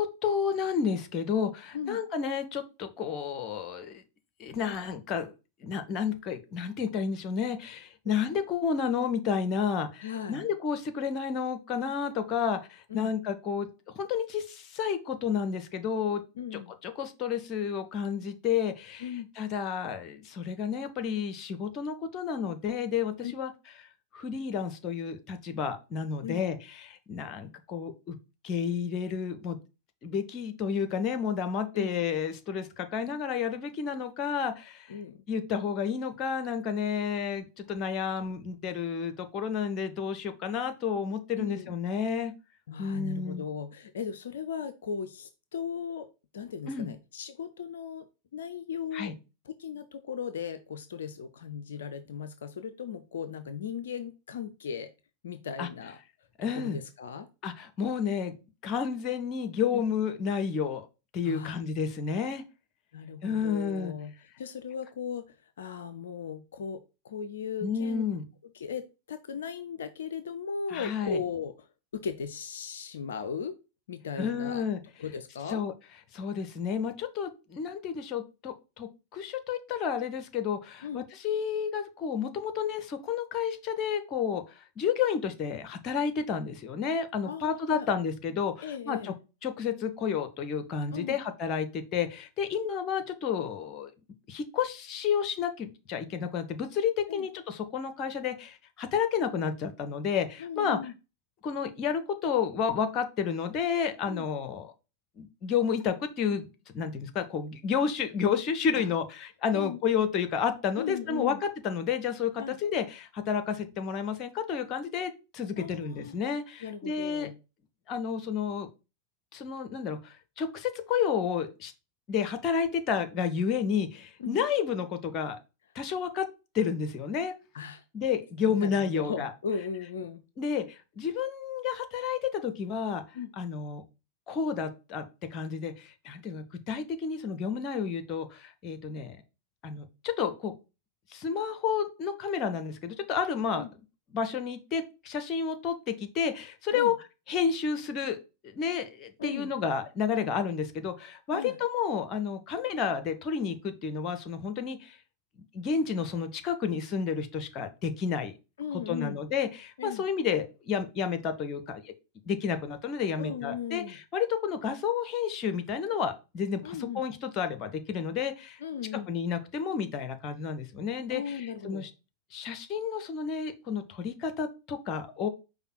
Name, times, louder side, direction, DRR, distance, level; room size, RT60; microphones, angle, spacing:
voice 1, 0.0-4.0 4.4-5.3 5.6-13.7 14.0-16.2 16.8-19.1 19.4-23.5 24.1-28.2 28.4-29.6 30.0-34.9 35.3-42.3 42.8-43.4 46.7-46.9 48.9-49.1 55.6-55.7 56.4-56.8 57.4-58.4 58.6-60.9 61.1-62.4 63.2-63.9 67.6-68.3 70.7-71.2 74.2-74.8 75.5-75.7 76.1-84.4 84.8-89.1 89.4-93.9 94.3-100.8 101.4-104.7 105.2-117.3 117.9-118.7 119.3-121.7 122.1-125.4 125.7-126.3 126.5-127.3 127.9-129.3 130.4-133.0 133.4-133.8 134.3-135.0 135.3-139.2 139.6-140.5 141.1-143.6 144.1-146.9 147.3-148.2 148.4-155.0 155.5-158.3 158.9-161.9 162.3-168.6 169.1-171.9 172.3-175.3, left 7 dB, 35° left, 8 dB, 0.7 m, -31 dB
voice 2, 10.0-10.4 12.9-13.1 16.4-16.7 19.0-19.3 23.2-23.3 26.2-26.5 31.7-32.0 34.9-35.2 41.4-41.7 42.7-46.1 46.3-48.1 48.3-49.1 49.5-54.9 55.2-56.0 56.4-57.3 59.7-59.8 61.2-61.6 62.9-64.1 64.4-66.8 67.0-68.0 68.5-71.7 71.9-73.6 73.9-74.6 75.0-75.6 80.8-81.1 87.2-87.9 88.6-89.2 90.9-91.2 97.1-97.3 100.4-100.9 104.1-104.3 108.7-108.9 109.5-109.8 110.8-111.4 112.4-112.6 115.6-116.2 116.6-117.4 124.2-124.4 127.5-127.8 128.5-130.2 133.1-133.3 143.5-143.7 146.7-146.9 149.2-149.5 151.3-151.6 158.6-159.2 159.8-160.0 163.2-164.0 166.6-167.0 168.6-169.1 171.1-171.9, left 7 dB, 65° left, 11 dB, 0.4 m, -37 dB
4.9 x 2.2 x 4.4 m, 0.30 s
figure-of-eight pair, 90°, 0 cm